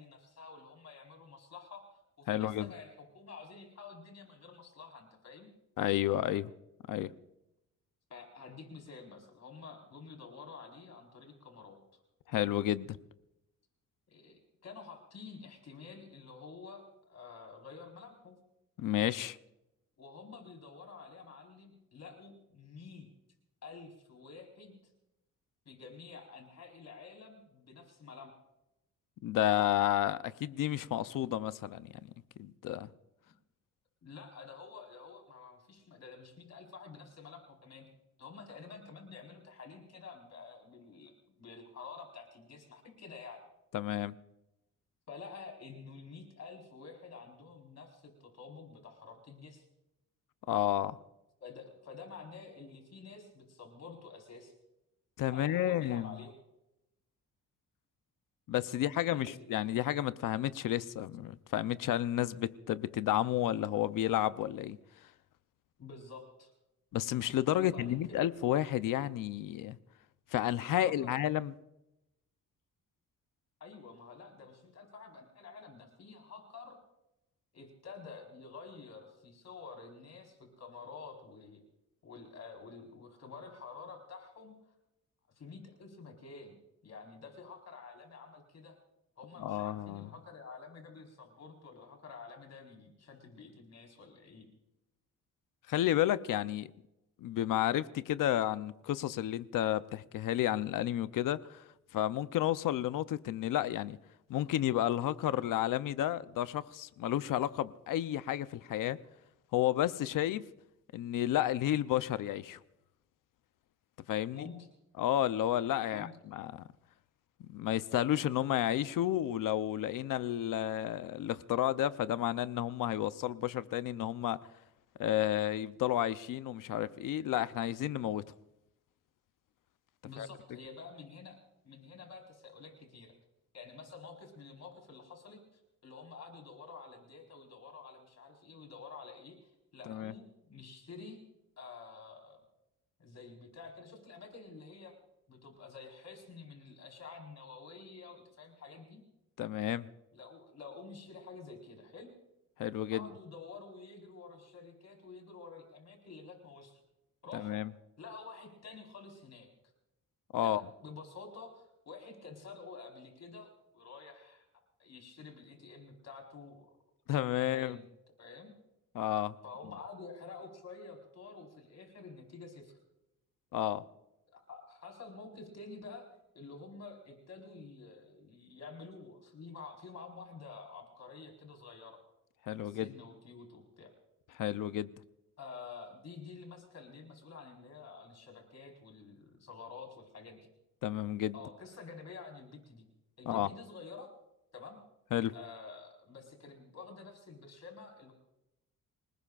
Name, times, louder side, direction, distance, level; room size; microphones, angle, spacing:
voice 1, 0.0-5.5 8.1-12.0 14.1-18.4 20.0-23.1 23.6-24.8 25.6-28.3 34.0-37.9 38.2-43.4 45.1-49.6 51.4-54.5 55.3-56.3 58.7-59.5 65.8-66.5 67.5-68.2 70.7-71.3 73.6-76.8 77.5-81.6 82.0-84.5 85.3-86.6 86.8-88.7 89.2-94.5 114.3-114.7 115.9-116.1 130.0-131.4 131.6-133.1 133.5-141.2 141.6-142.4 143.0-145.0 145.3-149.0 150.1-152.1 152.9-156.8 157.2-157.6 158.0-159.5 160.4-164.5 164.8-166.7 167.4-167.8 168.2-168.5 169.4-172.8 174.3-176.1 176.3-182.0 182.6-183.9 185.4-190.4 191.3-192.8 193.2-194.1 194.5-194.8 195.3-198.1, left 5 dB, 55° left, 4.7 m, -49 dB
voice 2, 2.3-2.7 5.8-6.5 6.9-7.1 12.3-13.0 18.8-19.4 29.2-32.1 32.4-32.9 43.7-44.2 50.5-51.0 55.2-56.1 58.5-64.8 66.9-69.8 70.3-71.5 89.4-90.1 95.7-96.7 97.2-104.0 104.3-109.0 109.5-110.5 110.9-112.6 114.1-114.5 115.0-116.6 117.4-124.4 125.0-128.2 130.2-130.3 139.9-140.1 149.4-149.9 152.6-153.1 157.3-157.7 160.3-160.6 167.1-167.8 168.9-169.4 173.5-173.8 182.5-182.9 184.4-184.9 190.8-191.4 193.3-193.5 195.1-195.3, left 12 dB, 85° left, 0.8 m, -31 dB
26.5 x 19.5 x 2.5 m
cardioid pair, 120°, 32 cm